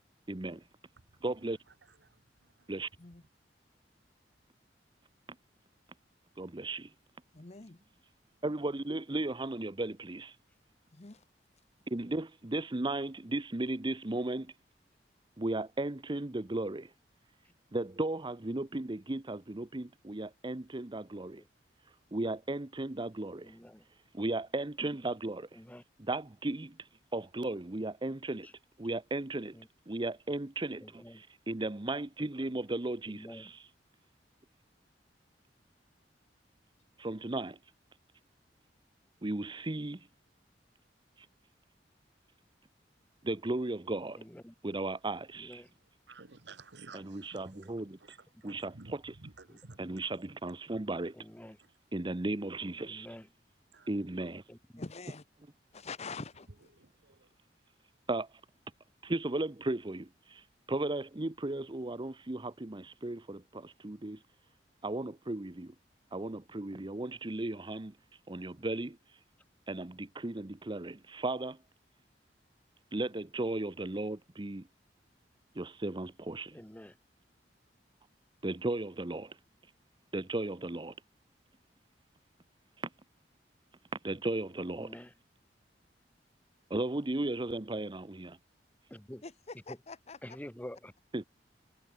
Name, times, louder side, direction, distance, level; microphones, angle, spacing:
voice 1, 0.3-0.6 1.2-1.6 2.7-2.9 6.4-6.9 8.4-10.3 11.9-14.5 15.4-16.9 17.7-21.4 22.1-23.5 24.1-25.5 26.0-26.8 27.1-28.5 28.8-29.6 29.9-33.7 37.0-37.6 39.2-40.1 43.2-44.2 44.6-45.6 46.9-48.2 48.4-49.1 49.8-51.1 51.9-53.1 53.9-54.4 58.1-58.3 59.0-64.2 64.8-65.7 66.1-67.9 68.3-69.0 69.7-71.6 72.9-74.7 75.5-76.6 78.4-79.4 80.1-80.9 84.0-85.0 86.7-88.4 91.1-91.2, right 2 dB, 25° right, 0.9 m, -35 dB
voice 2, 7.3-7.8 10.9-11.2 54.8-55.2 55.7-56.7 89.2-90.4, left 4 dB, 40° left, 1.0 m, -45 dB
voice 3, 23.4-23.8 25.6-25.8 29.5-29.7 30.8-31.2 33.1-33.5 44.2-44.5 45.4-45.7 49.5-49.6 51.1-51.6 52.9-53.3 54.5-54.8 76.5-76.9 84.7-85.1 88.9-89.2 90.2-90.9, equal, 10° left, 1.3 m, -48 dB
voice 4, 46.1-50.1 51.6-51.7 53.7-53.9 56.8-57.3, right 3 dB, 75° right, 1.5 m, -54 dB
head